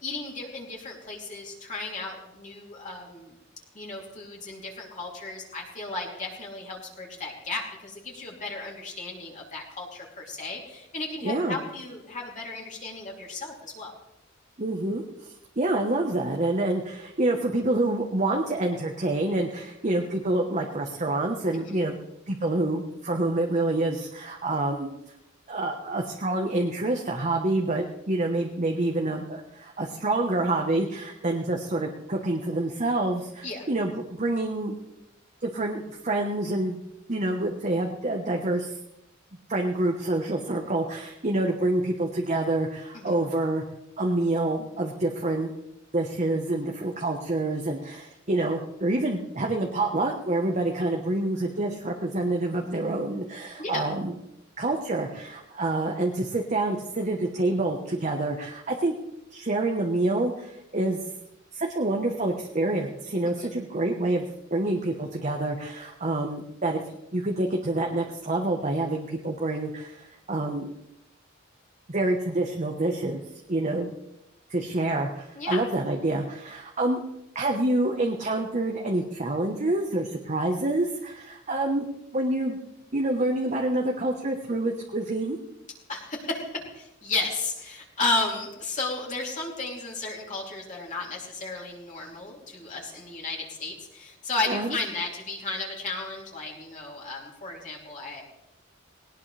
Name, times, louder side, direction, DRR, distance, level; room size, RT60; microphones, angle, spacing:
voice 1, 0.0-3.3 3.7-14.0 21.5-21.8 33.4-33.7 42.9-43.2 53.6-53.9 63.2-63.5 75.3-75.6 85.9-98.2, left 3 dB, 40° left, -2 dB, 3.2 m, -34 dB
voice 2, 11.2-11.6 14.6-15.0 15.6-21.9 22.3-24.9 25.5-34.7 35.4-36.8 37.1-38.7 39.5-43.6 44.0-45.5 45.9-54.1 54.6-58.9 59.3-61.0 61.5-64.2 64.5-66.8 67.1-70.7 71.9-73.2 73.5-73.9 74.5-77.0 77.3-81.8 82.1-82.6 82.9-85.4 94.5-94.8, right 2 dB, 35° right, 2 dB, 1.2 m, -27 dB
19.5 x 18.5 x 3.4 m, 0.88 s
head